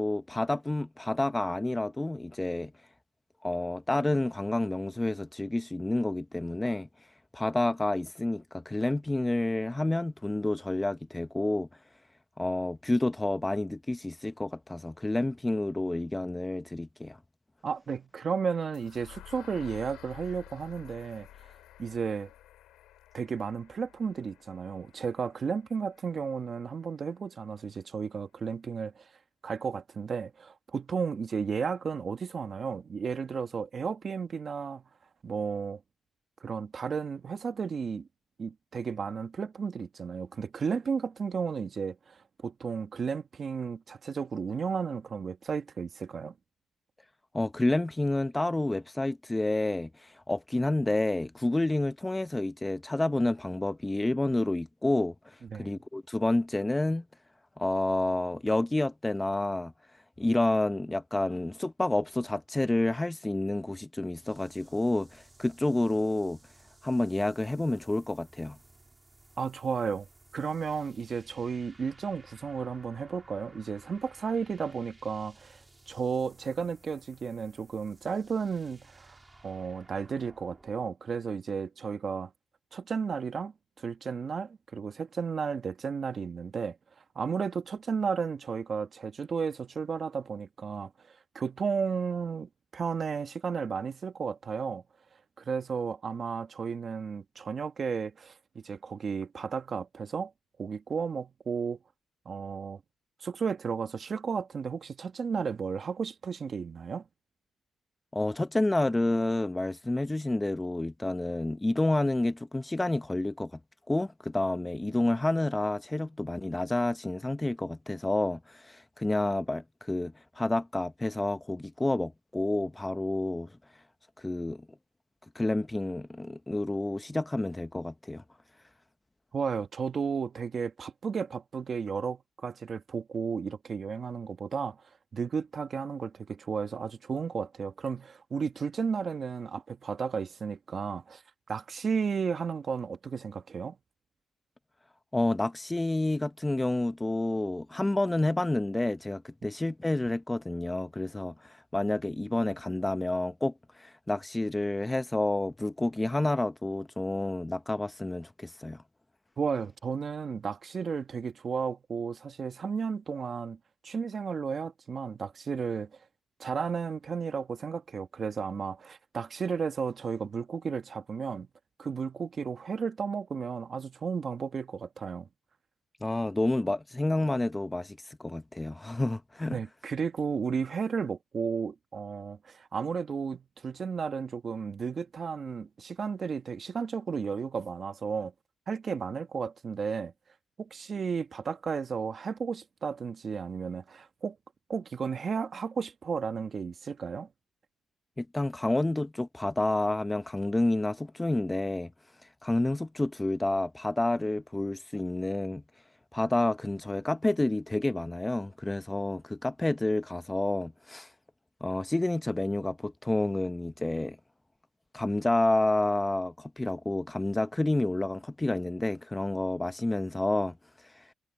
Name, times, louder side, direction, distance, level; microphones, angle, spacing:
voice 1, 0.0-2.7 3.4-6.9 7.3-11.7 12.4-17.2 47.3-57.0 57.6-59.7 60.2-66.4 66.8-68.6 108.1-113.5 113.9-123.5 124.2-124.6 125.3-128.2 145.1-158.8 176.0-179.6 198.2-201.9 202.4-205.6 206.1-211.1 211.6-214.2 214.9-220.6 220.9-221.0, left 2 dB, 15° left, 0.8 m, -29 dB
voice 2, 17.6-21.3 21.8-22.3 23.1-29.1 29.4-34.8 35.2-35.8 36.4-38.1 38.4-46.3 55.5-55.7 69.4-70.1 70.3-75.6 75.9-79.2 79.4-82.3 82.7-86.8 87.1-90.9 91.3-94.8 95.4-100.3 100.6-101.8 102.2-102.8 103.2-107.0 129.3-134.8 135.1-141.2 141.5-143.8 159.4-163.6 163.8-165.9 166.4-171.5 171.8-175.3 179.5-188.3 188.7-190.1 190.6-194.4 194.7-197.3, right 6 dB, 45° right, 1.5 m, -33 dB
sound 1, 18.7-26.7, left 13 dB, 90° left, 3.0 m, -52 dB
sound 2, 64.2-80.9, right 2 dB, 20° right, 3.2 m, -58 dB
cardioid pair, 90°, 0 cm